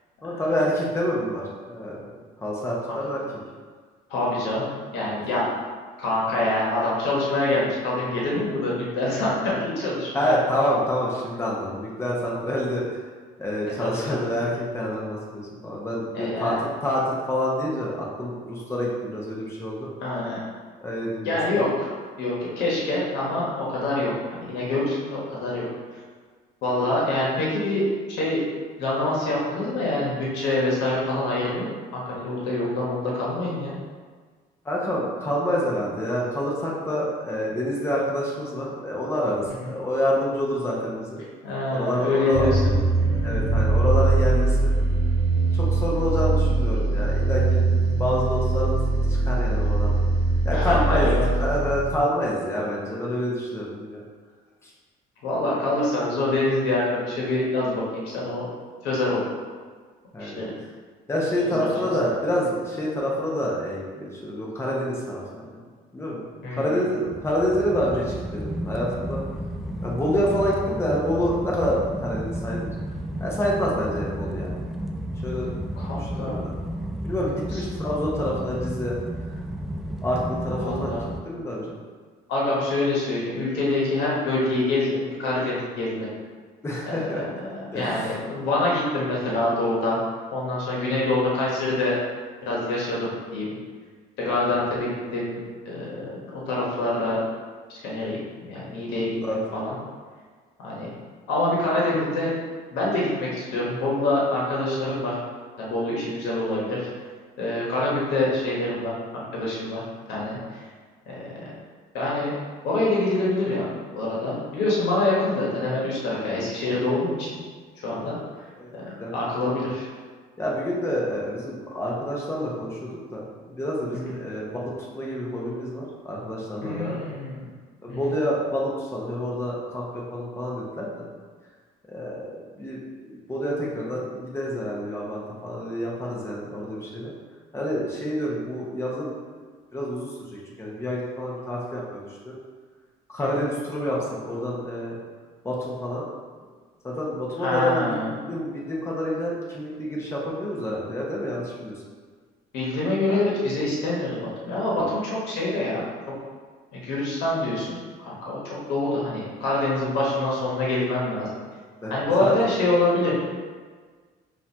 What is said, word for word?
Ama tabii erkekler oynuyorlar. Ee, halı saha tutan da erkek. Tabii canım. Yani ya kanka, yani adam çalışmaya gelmiş. Kalayım gelir mi burada nükleer santralde çalışmaya? He, tamam tamam, şimdi anladım. Nükleer santralde e, E tabii çalışan canım. erkeklerden bahsediyorsun falan. Ben E bir tatil, yani. tatil falan deyince aklım Ruslara gitti, biraz öyle bir şey oldu. Ha. Öyle diyeyim Yani mesela. yok. Yok yok. Keşke ama o kadar yok. Hani yine görürsün de o kadar yok. Vallahi yani, peki bir şey planlaması yaptınız mı, yani bütçe vesaire falan ayırmayı? Kanka yurda yurda murda kalmayın ya. Kanka kalmayız herhalde ya. Kalırsak da e, Denizli arkadaşımız var. E, onu ararız. E, Hı. o yardımcı olur zaten bize. Ha, Oralar, öyle oralar, diyorsun. evet, hani oraların yerlisi çok sorun olacağını düşünmüyorum ya. İlla ki bazı dostlarımız çıkar yani oralardan. Ya kalmayız. Ka- Kalmayız ya bence. Ben öyle düşünüyorum. Bilmiyorum. Vallahi kalırsanız o Denizli arkadaşa bir yaz bakayım, sen o çözer onu. Aynen. İşte Ya şey tarafına düzeltirsin. da biraz şey tarafına da e, gitmeyi düşünüyorum. Bu Karadeniz tarafına. Biliyorum. Hmm. Karadeniz, Karadeniz'e de daha önce hiç gitmedim hayatımda. Ya Bolu'ya falan gittim de yani Bolu ne kadar Karadeniz sayılır? Ya sayılmaz bence Bolu yani. Şöyle Kanka düşünüyorum da. Bilmiyorum, gittim hiç Trabzon tarafına, Rize, Artvin tarafına falan hiç valla. gittim mi daha önce? Agam şöyle söyleyeyim. Ülkedeki her bölgeyi gezdim. Bir Karadeniz gezmedim. Ee, Yani Van'a gittim mesela doğuda. Ondan sonra Güneydoğu'da Kayseri'de biraz yaşadım diyeyim. İşte Gaziantep'e gittim. Ee, o taraflarda işte nereye gittim, yani Niğde'ye gittim Zaten. falan. Hani ama bir Karadeniz'de ben de gitmek istiyorum. Bolu'da arkadaşlarım var. Yani Bolu işi güzel olabilir. Ee, Karabük'te şeylerim var, arkadaşım var bir tane. Ee, Yani oraya da gidilebilir ya bu arada. Biliyorsun bana yakın zaten, hemen üst taraf. Yani Eskişehir'de olduğum için şu anda e, Evet. akılabilir. Ya bir gün de e, bizim arkadaşlarla konuşuyorduk da biraz da Hı bizim hı. e, balık tutma gibi bir hobimiz var arkadaşlarla beraber. Hmm. Hı hı. Bolu'ya balık tutalım, hem orada kamp yapalım falan dediler de. Ee, bir Bolu'ya tekrardan gideriz herhalde, bir Avant'a falan öyle yaparız yani orada bir şeyler. Hani şey diyorum, bu yazın biraz uzun sürecek çünkü yani bir aylık falan bir tatil yapmayı düşünüyorum. Karadeniz turu mu yapsak oradan e, Batum falan. Zaten Batum'a da herhalde Ha. bildiğim, bildiğim kadarıyla kimlikle giriş yapabiliyoruz herhalde ya, değil mi? Yanlış biliyorsun. Bildiğime göre evet, vize istemiyordu Batum. Ama Batum çok şeyde ya. Çok e, Gürcistan diyorsun. Kanka o çok doğuda, hani Karadeniz'in başından sonuna gezmem lazım. Hani Evet, bu arada zaten şey olabilir.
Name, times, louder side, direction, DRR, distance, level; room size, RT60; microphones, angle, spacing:
voice 1, 0.2-2.1 2.4-3.2 10.1-13.0 13.4-16.6 16.8-19.9 20.8-21.4 34.6-41.2 41.7-42.5 43.2-44.7 45.5-48.8 49.1-49.9 50.4-54.0 54.6-54.7 60.1-60.4 61.1-65.6 65.9-66.3 66.6-69.2 69.8-72.7 73.2-74.6 75.2-75.5 76.0-76.5 77.0-78.9 80.0-80.9 81.2-81.8 86.6-87.2 87.7-88.1 99.2-99.6 118.6-119.1 120.4-127.1 127.8-130.9 131.9-137.1 137.5-139.1 139.7-142.3 143.1-145.0 145.4-146.1 146.8-151.7 161.8-161.9 162.2-162.3, equal, 15° left, -4 dB, 1.0 m, -27 dB
voice 2, 4.1-5.5 6.0-10.3 13.8-14.2 16.1-16.6 20.0-20.4 21.2-25.6 26.6-33.8 41.4-42.7 50.4-51.4 55.2-58.5 58.8-59.2 60.2-60.5 61.4-62.0 66.4-66.8 75.8-76.4 77.5-77.6 80.6-81.1 82.3-86.1 86.9-90.0 90.3-92.0 92.4-93.5 94.2-97.2 97.8-99.1 99.5-99.8 100.6-100.9 101.3-102.3 102.7-105.2 105.6-106.9 107.4-108.9 109.3-109.8 110.1-110.6 111.1-111.5 111.9-112.3 112.6-117.4 117.8-118.2 118.7-119.9 126.6-127.5 127.9-128.1 143.3-143.4 147.4-148.1 152.5-154.2 154.4-155.8 156.7-161.3 161.9-163.1, left 2 dB, 90° left, -5 dB, 1.3 m, -26 dB
sound 1, 42.3-52.0, right 2 dB, 75° right, 1.0 m, -22 dB
sound 2, 67.0-81.2, equal, ahead, 0.4 m, -32 dB
5.6 x 2.8 x 2.9 m, 1.5 s
cardioid pair, 110°, 17 cm